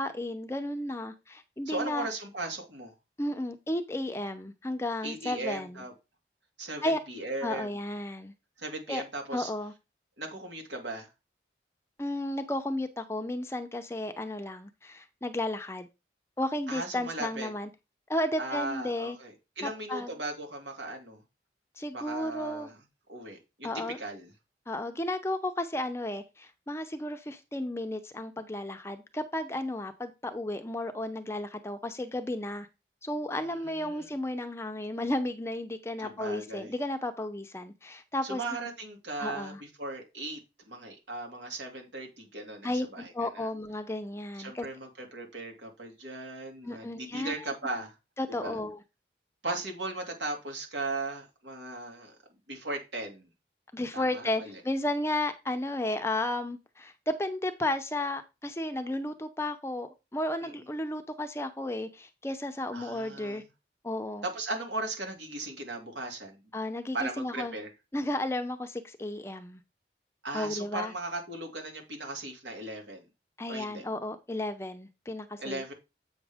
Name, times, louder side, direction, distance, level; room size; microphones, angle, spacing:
voice 1, 0.0-2.1 3.2-5.8 6.8-7.0 7.4-8.3 8.9-9.0 9.3-9.7 12.0-15.9 16.4-17.7 18.1-19.2 19.6-20.1 21.8-22.7 23.6-24.0 24.7-32.7 33.0-38.4 39.2-39.6 42.6-44.7 46.6-47.5 48.2-48.8 53.7-63.4 63.8-64.2 66.5-67.5 67.9-69.6 70.3-70.9 73.4-75.6, left 1 dB, 15° left, 0.6 m, -33 dB
voice 2, 1.7-2.9 5.0-5.9 6.6-7.8 8.6-9.5 10.2-11.1 16.7-17.5 18.4-21.2 21.9-22.8 23.1-23.7 24.0-24.3 33.4-34.1 36.0-36.7 38.2-43.5 44.4-47.9 48.4-48.6 49.4-52.1 52.5-53.3 53.9-54.6 60.4-60.6 62.7-63.4 64.2-66.4 66.9-67.7 70.2-73.0 73.5-73.8 75.4-75.7, right 2 dB, 85° right, 2.4 m, -37 dB
8.0 x 6.1 x 3.5 m
head